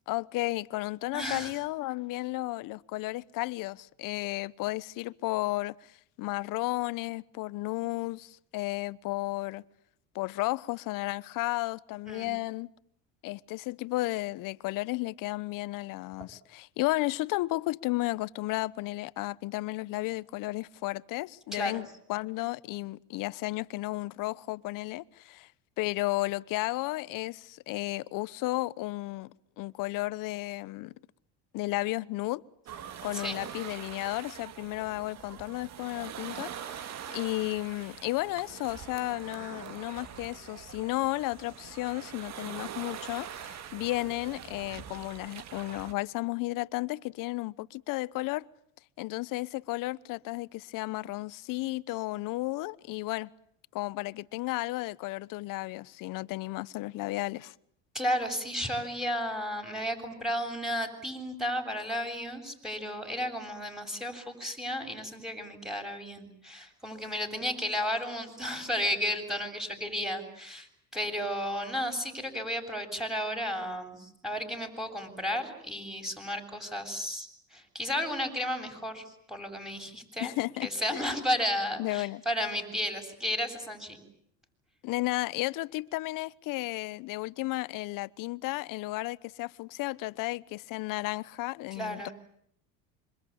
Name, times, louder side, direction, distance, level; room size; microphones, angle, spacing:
voice 1, 0.1-5.7 6.2-9.6 10.1-12.7 13.2-25.5 25.8-29.3 29.6-30.9 31.5-32.4 33.0-48.5 49.0-53.3 53.7-57.5 80.2-81.0 81.8-82.2 84.8-92.1, left 20 dB, 60° left, 1.1 m, -33 dB
voice 2, 1.1-1.5 12.1-12.3 21.5-21.8 33.1-33.4 37.1-37.2 57.9-80.3 80.6-84.0 91.7-92.1, equal, ahead, 7.9 m, -33 dB
sound 1, 32.7-45.9, right 9 dB, 45° right, 2.1 m, -43 dB
27.0 x 25.0 x 8.8 m
supercardioid pair, 105°, 36 cm